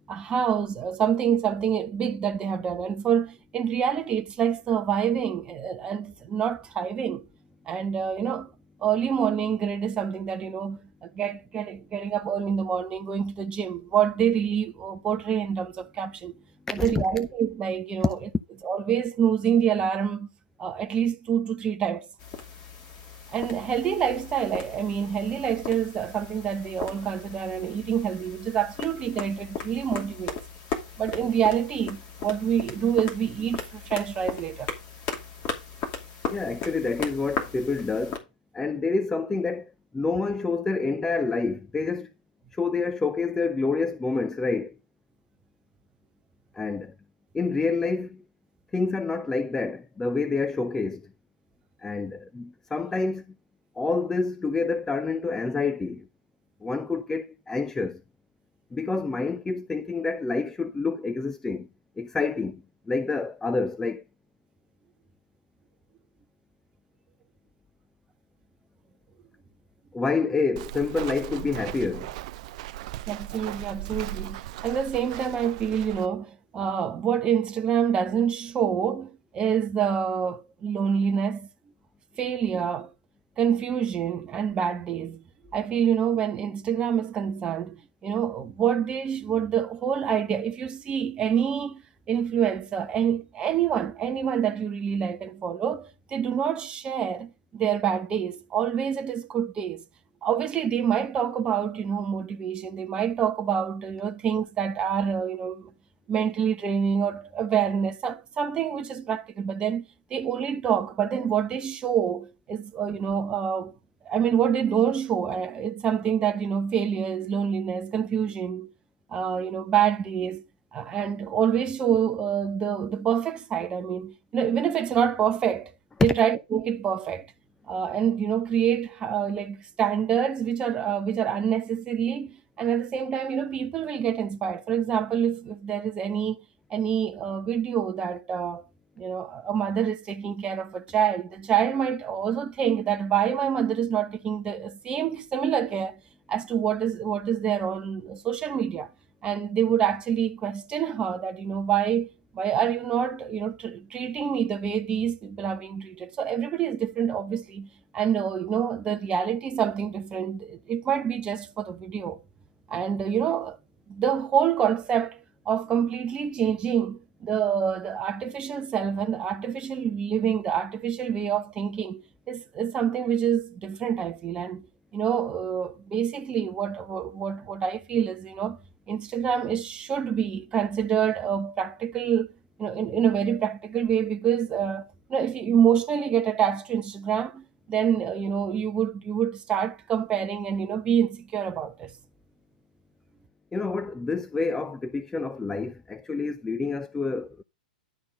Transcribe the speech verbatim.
a house or something something big that they have done. And for in reality it's like surviving uh, and not thriving. And uh, you know early morning grid is something that you know get, get getting up early in the morning, going to the gym, what they really uh, portray in terms of caption. But the reality is like you know it, it's always snoozing the alarm uh, at least two to three times. And healthy lifestyle, I, I mean, healthy lifestyle is uh, something that they all consider, and eating healthy, which is absolutely correct. It really motivates. But in reality, what we do is we eat French fries later. Yeah, actually, that is what people does, and there is something that no one shows their entire life. They just show their showcase their glorious moments, right? And in real life, things are not like that. The way they are showcased, and sometimes all this together turn into anxiety. One could get anxious because mind keeps thinking that life should look existing, exciting, like the others. Like while a simple life could be happier. Absolutely, absolutely. At the same time, I feel, you know, uh, what Instagram doesn't show is the loneliness, failure, confusion, and bad days. I feel, you know, when Instagram is concerned, you know, what they, sh- what the whole idea, if you see any influencer and anyone, anyone that you really like and follow, they do not share their bad days. Always it is good days. Obviously they might talk about you know motivation, they might talk about uh, you know things that are uh, you know mentally draining or awareness, some, something which is practical, but then they only talk, but then what they show is uh, you know uh, I mean what they don't show, uh, it's something that you know failures, loneliness, confusion, uh, you know bad days, uh, and always show uh, the the perfect side. I mean, you know even if it's not perfect, they try to make it perfect, uh, and you know create uh, like standards which are uh, which are unnecessarily. And at the same time, you know people will get inspired. For example, if, if there is any any uh, video that uh, you know a mother is taking care of a child, the child might also think that why my mother is not taking the same similar care as to what is what is there on social media. And they would actually question her that you know why why are you not you know tr- treating me the way these people are being treated. So everybody is different, obviously. And uh, you know the reality is something different. It, it might be just for the video. And uh, you know the whole concept of completely changing the the artificial self and the artificial living, the artificial way of thinking is, is something which is different, I feel. And you know uh, basically what what what what I feel is, you know Instagram is should be considered a practical, you know, in, in a very practical way, because uh, you know if you emotionally get attached to Instagram, then uh, you know you would you would start comparing and you know be insecure about this. You know what? This way of depiction of life actually is leading us to a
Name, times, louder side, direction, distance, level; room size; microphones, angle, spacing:
voice 1, 0.1-7.2 7.7-8.5 8.8-16.3 16.7-18.2 18.6-20.3 20.6-22.1 23.3-30.4 31.0-34.7 73.1-81.5 82.2-82.9 83.4-85.2 85.5-91.8 92.1-99.8 100.2-105.7 106.1-113.7 114.0-118.7 119.1-120.4 120.7-125.7 126.0-127.3 127.7-136.4 136.7-138.7 139.0-146.0 146.3-148.9 149.2-152.1 152.3-162.2 162.7-163.6 163.9-165.2 165.4-172.0 172.3-174.7 174.9-178.6 178.9-182.3 182.6-191.9, right 8 dB, 20° right, 1.1 m, -26 dB
voice 2, 16.7-17.0 36.3-38.2 38.5-42.1 42.5-44.7 46.5-46.9 47.3-48.2 48.7-51.0 51.8-53.2 53.8-56.0 56.6-58.0 58.7-61.7 62.0-62.6 62.9-64.0 69.9-72.1 193.5-197.4, left 4 dB, 10° left, 0.6 m, -28 dB
sound 1, 22.2-38.2, left 5 dB, 30° left, 2.7 m, -37 dB
Walk footsteps, 70.6-76.1, right 14 dB, 45° right, 0.4 m, -37 dB
11.5 x 4.3 x 5.4 m
figure-of-eight pair, 105°, 5 cm